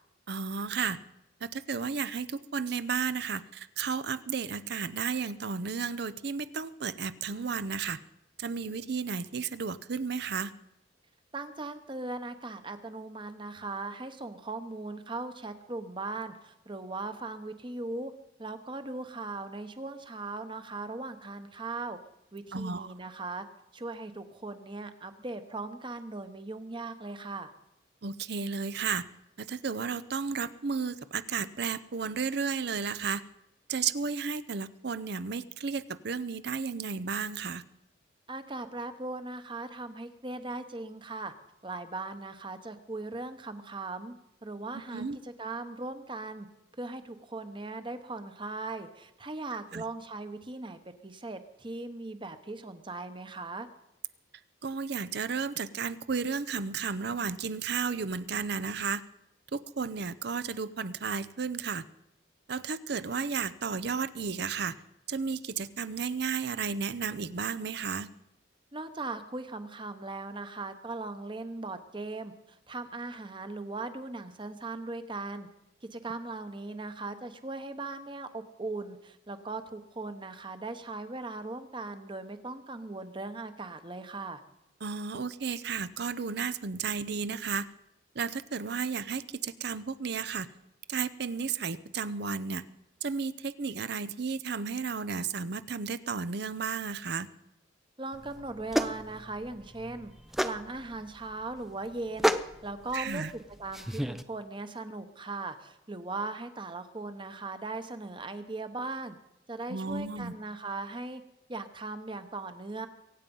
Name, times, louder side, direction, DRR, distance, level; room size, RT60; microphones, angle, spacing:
voice 1, 0.3-1.0 1.4-8.0 8.4-10.5 22.5-22.9 28.0-29.0 29.4-33.3 33.7-37.6 44.9-45.2 49.7-49.8 54.6-59.0 59.5-61.8 62.5-64.7 65.1-68.1 84.8-87.7 88.1-90.5 90.9-92.6 93.0-97.3 102.9-103.3 109.7-110.3, right 5 dB, 60° right, 15 dB, 0.6 m, -33 dB
voice 2, 11.3-18.1 18.4-22.0 22.3-23.4 23.7-27.5 38.3-41.3 41.6-44.1 44.4-46.5 46.8-53.7 68.7-75.5 75.9-84.4 98.0-100.1 100.4-102.3 102.6-103.2 103.6-109.2 109.5-111.2 111.5-112.9, right 3 dB, 25° right, 10 dB, 1.0 m, -39 dB
sound 1, 98.1-104.2, equal, ahead, 0.5 m, -33 dB
23.0 x 9.2 x 5.4 m, 0.86 s
head